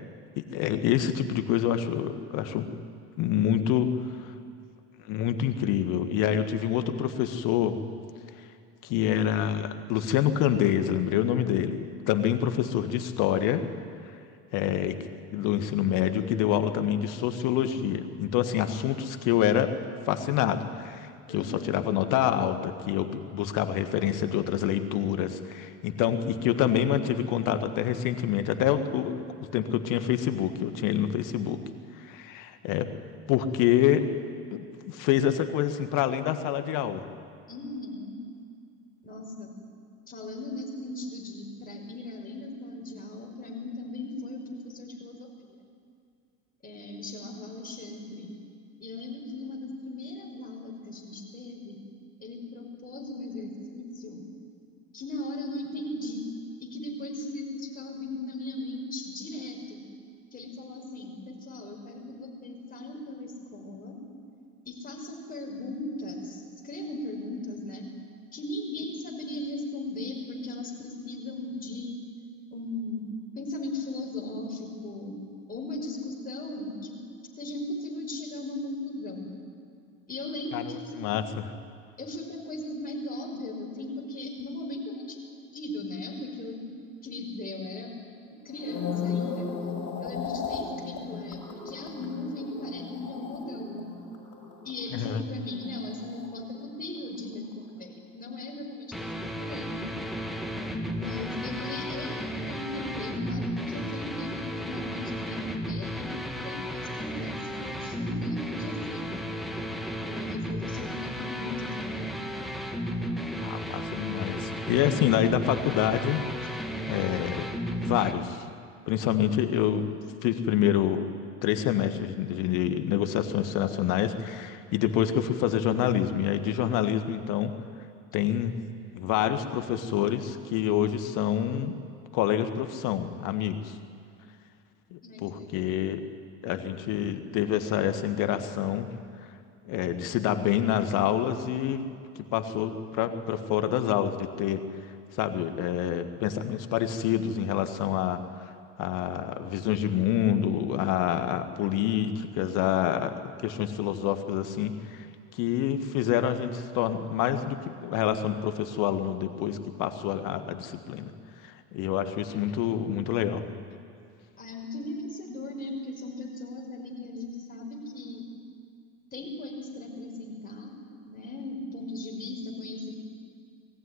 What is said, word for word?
esse tipo de coisa eu acho, eu acho muito, muito incrível. E aí eu tive um outro professor que era Luciano Candeias, lembrei o nome dele, também professor de História é, do ensino médio, que deu aula também de Sociologia. Então, assim, assuntos que eu era fascinado, que eu só tirava nota alta, que eu buscava referência de outras leituras, então, e que eu também mantive contato até recentemente, até o, o, o tempo que eu tinha Facebook, eu tinha ele no Facebook, é, porque fez essa coisa assim, para além da sala de aula. Uhum. Nossa, falando nesse sentido de para ir além da sala de aula, para mim também foi o professor de filosofia, é, me chamava Alexandre, e eu lembro que numa das primeiras aulas que a gente teve, ele propôs um exercício que na hora eu não entendi, e que depois esse exercício ficava vindo na minha mente direto, que ele falou assim: pessoal, eu quero que vocês saiam pela escola e façam perguntas, escrevam perguntas, né, que ninguém saberia responder, porque elas precisam de um pensamento filosófico ou uma discussão que seja impossível de chegar a uma conclusão. E eu lembro Cara, que massa. eu fui para coisas mais óbvias, assim, porque no momento eu não tinha entendido, né, o que eu queria dizer, eu era criança ainda. Eu lembro de ter escrito, né, porque a nuvem parece um algodão. E ele falou para mim: não, essa resposta é possível de responder, não é exatamente o que eu quero. Mas eu falei, eu E assim, daí da faculdade, é, vários. Principalmente eu fiz primeiro três semestres de, de negociações internacionais e depois que eu fui fazer jornalismo. E aí de jornalismo, então, tem vários professores que hoje são colegas de profissão, amigos. Porque a gente teve essa, essa interação é, de se dar bem nas aulas e que passou para fora das aulas, de ter, sabe, é, pensamentos parecidos em relação a, a visões de mundo, a, a políticas, a questões filosóficas assim, que fizeram a gente se tornar mais do que a relação de professor-aluno depois que passou a, a disciplina. E eu acho isso muito, muito legal. Ah, é muito enriquecedor, né? Porque são pessoas ali que a gente sabe que tem coisas para acrescentar, né? Pontos de vista, conhecimento.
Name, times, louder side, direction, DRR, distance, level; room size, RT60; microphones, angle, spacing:
voice 1, 0.4-2.7 3.2-3.9 5.1-7.8 8.8-13.6 14.5-15.0 15.3-19.7 20.1-29.2 29.5-31.6 32.0-32.9 33.3-34.0 34.5-37.1 80.5-80.6 80.9-81.5 94.9-95.2 113.4-116.2 116.9-117.5 117.8-118.4 118.9-119.8 120.2-121.1 121.4-127.5 128.1-128.6 128.9-131.7 132.1-133.8 134.9-136.0 136.4-138.9 139.6-141.9 142.3-144.6 145.2-148.2 148.8-155.1 155.3-161.1 161.4-163.5, left 11 dB, 65° left, 9 dB, 1.7 m, -27 dB
voice 2, 21.3-21.9 37.5-38.2 39.0-39.5 40.1-45.6 46.6-48.3 48.8-51.8 52.2-54.2 54.9-56.3 56.6-59.8 60.3-64.0 64.7-67.9 68.3-71.9 72.5-73.0 73.4-75.2 75.5-77.0 77.4-79.3 80.1-81.1 82.0-85.2 85.5-86.6 87.0-87.9 88.5-89.5 90.0-93.8 94.6-98.9 99.2-100.0 100.9-106.1 106.4-109.3 110.0-112.1 135.0-135.6 164.4-168.3 169.1-170.8 171.0-172.9, left 2 dB, 25° left, 0 dB, 5.6 m, -37 dB
Echo Pad Lofi, 88.5-96.9 97.1-97.5, left 6 dB, 45° left, 5.4 m, -36 dB
sound 1, 98.9-118.1, equal, ahead, 2.2 m, -34 dB
21.0 x 15.0 x 9.9 m, 2.4 s
supercardioid pair, 90°, 34 cm